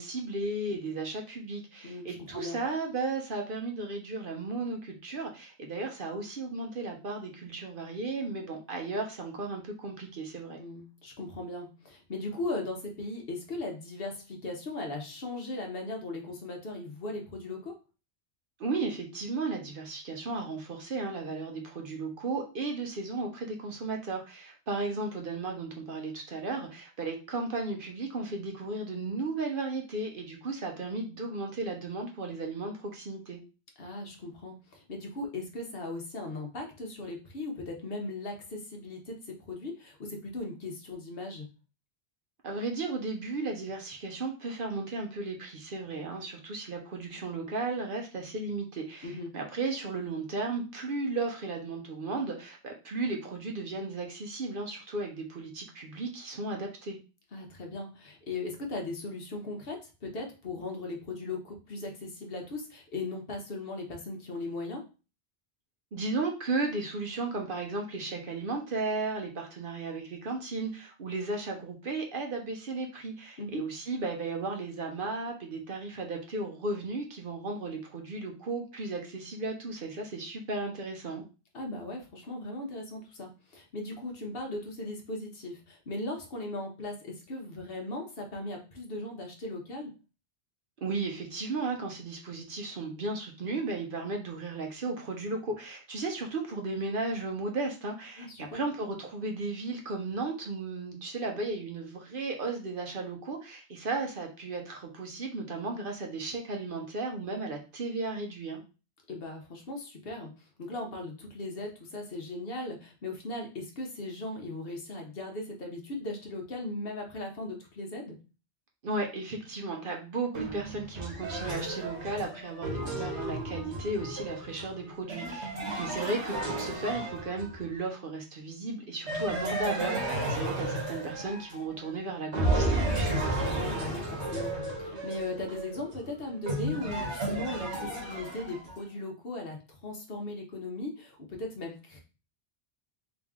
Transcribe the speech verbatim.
ciblées et des achats publics. Mmh, je Et tout comprends bien. ça, bah, ça a permis de réduire la monoculture. Et d'ailleurs, ça a aussi augmenté la part des cultures variées. Mais bon, ailleurs, c'est encore un peu compliqué, c'est vrai. Mmh, je comprends bien. Mais du coup, heu, dans ces pays, est-ce que la diversification, elle a changé la manière dont les consommateurs, ils voient les produits locaux? Oui, effectivement, la diversification a renforcé hein, la valeur des produits locaux et de saison auprès des consommateurs. Par exemple, au Danemark, dont on parlait tout à l'heure, bah, les campagnes publiques ont fait découvrir de nouvelles variétés et du coup, ça a permis d'augmenter la demande pour les aliments de proximité. Ah, je comprends. Mais du coup, est-ce que ça a aussi un impact sur les prix ou peut-être même l'accessibilité de ces produits? Ou c'est plutôt une question d'image? À vrai dire, au début, la diversification peut faire monter un peu les prix, c'est vrai, hein, surtout si la production locale reste assez limitée. Mmh. Mais après, sur le long terme, plus l'offre et la demande augmentent, bah, plus les produits deviennent accessibles, hein, surtout avec des politiques publiques qui sont adaptées. Ah, très bien. Et est-ce que tu as des solutions concrètes, peut-être, pour rendre les produits locaux plus accessibles à tous et non pas seulement les personnes qui ont les moyens? Disons que des solutions comme par exemple les chèques alimentaires, les partenariats avec les cantines ou les achats groupés aident à baisser les prix. Et Mmh. aussi, bah, il va y avoir les A M A P et des tarifs adaptés aux revenus qui vont rendre les produits locaux plus accessibles à tous. Et ça, c'est super intéressant. Ah bah ouais, franchement, vraiment intéressant tout ça. Mais du coup, tu me parles de tous ces dispositifs. Mais lorsqu'on les met en place, est-ce que vraiment ça permet à plus de gens d'acheter local? Oui, effectivement, hein, quand ces dispositifs sont bien soutenus, ben, ils permettent d'ouvrir l'accès aux produits locaux. Tu sais, surtout pour des ménages modestes. Hein. Ah, Et après, super. on peut retrouver des villes comme Nantes où, hum, tu sais, là-bas, il y a eu une vraie hausse des achats locaux. Et ça, ça a pu être possible notamment grâce à des chèques alimentaires ou même à la T V A réduite. Hein. Et bah franchement, super. Donc là, on parle de toutes les aides, tout ça, c'est génial. Mais au final, est-ce que ces gens, ils vont réussir à garder cette habitude d'acheter local même après la fin de toutes les aides? Ouais, effectivement, tu as beaucoup de personnes qui vont continuer à acheter local après avoir découvert hein, la qualité et aussi la fraîcheur des produits. Mais c'est vrai que pour ce faire, il faut quand même que l'offre reste visible et surtout abordable. Hein. C'est vrai que tu as certaines personnes qui vont retourner vers la grande distribution. Bah oui, forcément. Mais heu, tu as des exemples peut-être à me donner où justement l'accessibilité des produits locaux, elle a transformé l'économie ou peut-être même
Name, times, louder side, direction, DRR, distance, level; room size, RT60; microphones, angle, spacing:
voice 1, 0.0-10.6 18.6-33.4 42.4-57.0 65.9-81.2 90.8-108.6 118.8-133.3, right 3 dB, 55° right, 2 dB, 0.9 m, -35 dB
voice 2, 1.8-2.6 10.6-17.7 33.8-41.5 49.0-49.3 57.3-64.8 73.4-73.6 81.5-89.9 98.2-98.6 109.1-118.2 133.4-134.5 134.8-142.0, left 2 dB, 60° left, 2 dB, 1.1 m, -38 dB
sound 1, 120.3-127.7 129.1-131.9 132.3-138.8, right 1 dB, 75° right, 1.4 m, -33 dB
3.4 x 3.0 x 3.6 m, 0.32 s
omnidirectional pair, 1.1 m